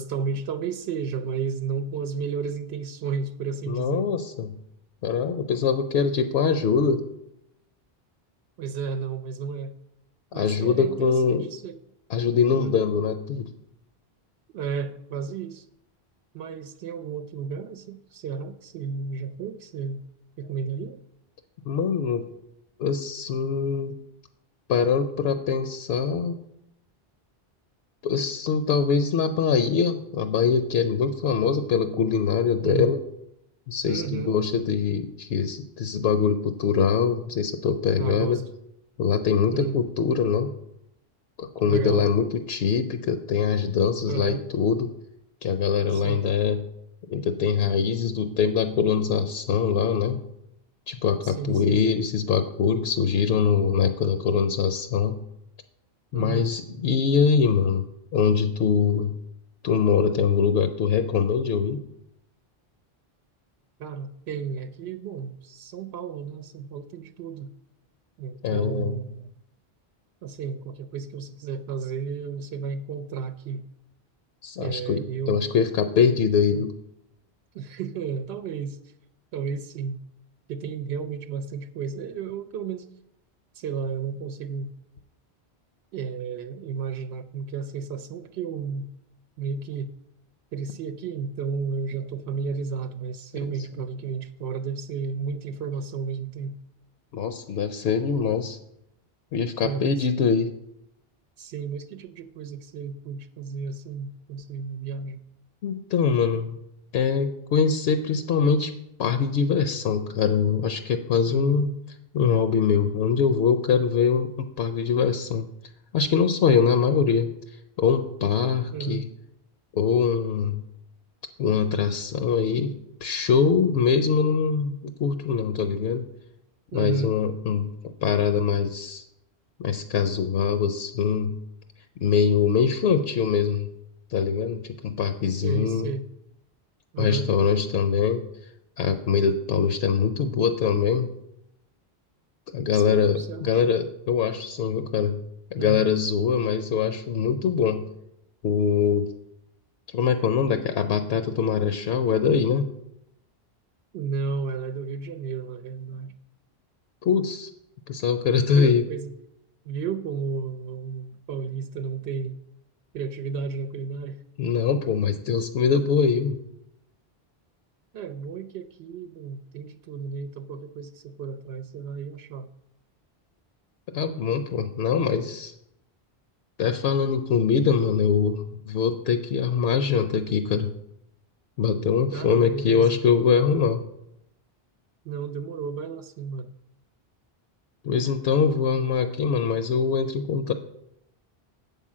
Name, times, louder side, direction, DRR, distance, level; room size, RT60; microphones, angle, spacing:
voice 1, 0.0-4.1 8.6-9.7 10.3-11.8 12.5-12.7 14.5-15.7 16.3-20.0 20.4-21.0 32.6-33.0 33.8-34.4 38.0-38.4 39.5-39.8 41.6-42.1 44.0-44.4 45.9-46.2 51.2-51.8 56.1-56.5 63.8-67.5 68.2-69.3 70.2-73.7 74.6-75.4 76.5-76.7 77.5-78.8 79.3-80.0 80.5-82.9 83.5-84.7 85.9-88.9 89.4-89.9 90.5-96.6 99.6-100.3 101.4-105.2 111.3-111.7 118.7-119.0 126.7-127.1 135.4-136.1 136.9-137.3 142.7-143.7 145.6-145.9 153.9-156.1 158.4-159.1 159.6-162.4 162.9-164.2 167.9-172.5 182.1-183.0 185.1-186.5, right 6 dB, 90° right, 8 dB, 0.8 m, -32 dB
voice 2, 3.7-4.6 5.0-7.1 10.3-11.5 12.1-13.5 21.7-22.3 22.8-24.0 24.7-26.4 28.0-33.0 33.7-38.4 39.0-40.5 41.4-44.9 45.4-46.6 47.1-50.2 50.9-55.2 56.1-57.8 58.1-59.1 59.6-61.8 68.4-68.9 74.4-76.8 97.1-98.6 99.3-100.5 105.6-106.6 106.9-108.7 109.0-111.7 112.1-115.5 115.9-117.3 117.8-119.1 119.7-120.6 121.4-122.7 123.0-126.1 126.7-129.0 129.6-131.4 132.0-133.7 134.1-135.9 137.0-138.3 138.8-141.1 142.5-145.2 145.5-147.9 148.4-149.1 149.9-152.7 157.0-157.5 157.9-158.9 164.4-166.4 173.9-175.5 176.6-180.7 181.6-183.8 187.8-190.5, left 6 dB, 80° left, 8 dB, 0.8 m, -23 dB
8.0 x 5.5 x 7.3 m, 0.81 s
omnidirectional pair, 1.0 m